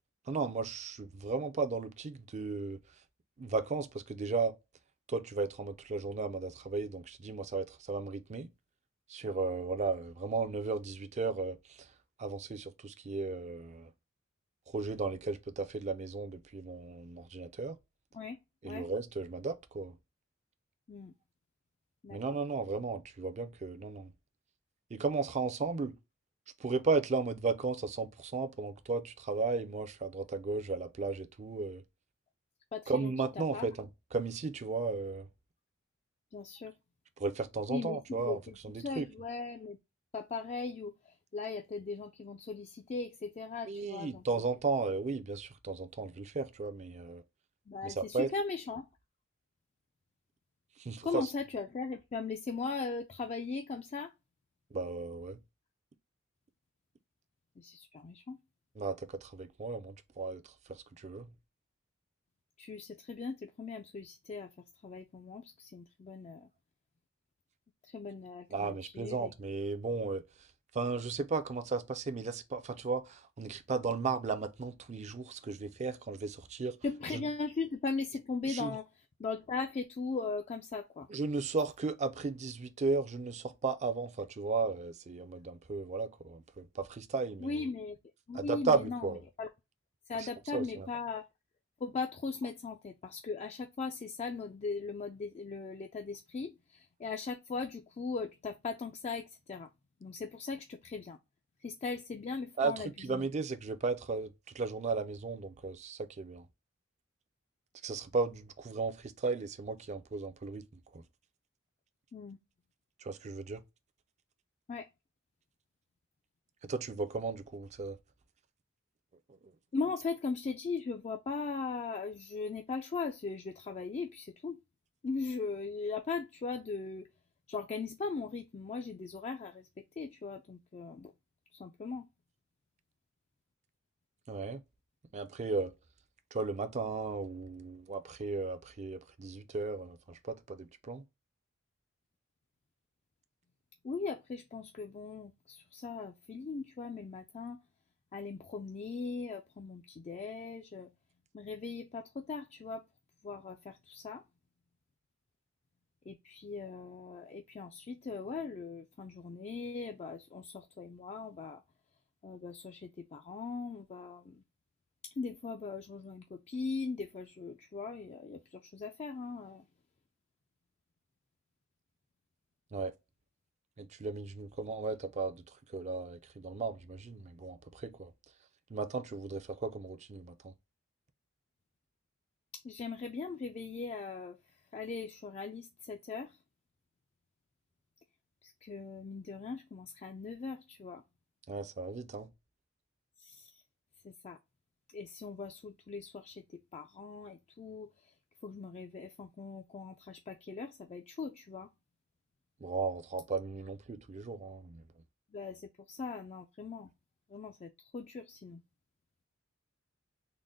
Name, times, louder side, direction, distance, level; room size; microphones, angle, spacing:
voice 1, 0.3-2.8 3.4-4.5 5.1-8.5 9.1-11.9 12.2-13.9 14.7-17.8 18.6-20.0 22.1-24.1 24.9-25.9 26.6-31.8 32.9-35.3 37.2-38.4 38.6-39.1 43.7-47.2 47.8-48.3 50.8-51.3 54.7-55.4 58.8-60.4 60.7-61.3 68.5-70.2 70.7-76.8 77.1-77.3 78.5-78.7 81.1-87.6 88.3-89.2 90.2-90.3 90.5-90.9 102.6-106.4 107.8-110.6 110.9-111.0 113.0-113.6 116.6-118.0 134.3-134.6 135.1-135.7 136.3-141.0 172.7-172.9 173.8-175.4 175.7-178.1 178.7-180.5 191.5-192.3 202.6-204.8, right 4 dB, 35° right, 0.4 m, -35 dB
voice 2, 32.7-33.7 36.3-36.7 37.7-39.8 40.1-44.2 44.8-44.9 47.7-48.9 51.0-54.1 57.6-58.4 62.6-64.5 64.8-66.5 67.8-69.3 76.8-78.8 79.2-81.1 87.4-88.0 88.3-89.1 89.4-89.5 90.1-91.2 91.8-99.7 100.0-101.2 101.6-103.3 112.1-112.4 114.7-114.9 119.7-124.6 125.0-127.1 127.5-129.7 130.0-131.1 131.5-132.1 143.8-147.6 148.1-150.9 151.3-152.8 153.2-154.2 156.1-161.6 162.2-164.4 165.2-169.7 182.5-184.4 184.7-186.4 188.4-191.0 193.2-193.6 194.0-194.4 194.9-196.4 196.7-198.1 198.4-201.7 205.3-206.9 207.3-208.6, left 4 dB, 35° left, 0.3 m, -39 dB
3.8 x 2.1 x 3.4 m
head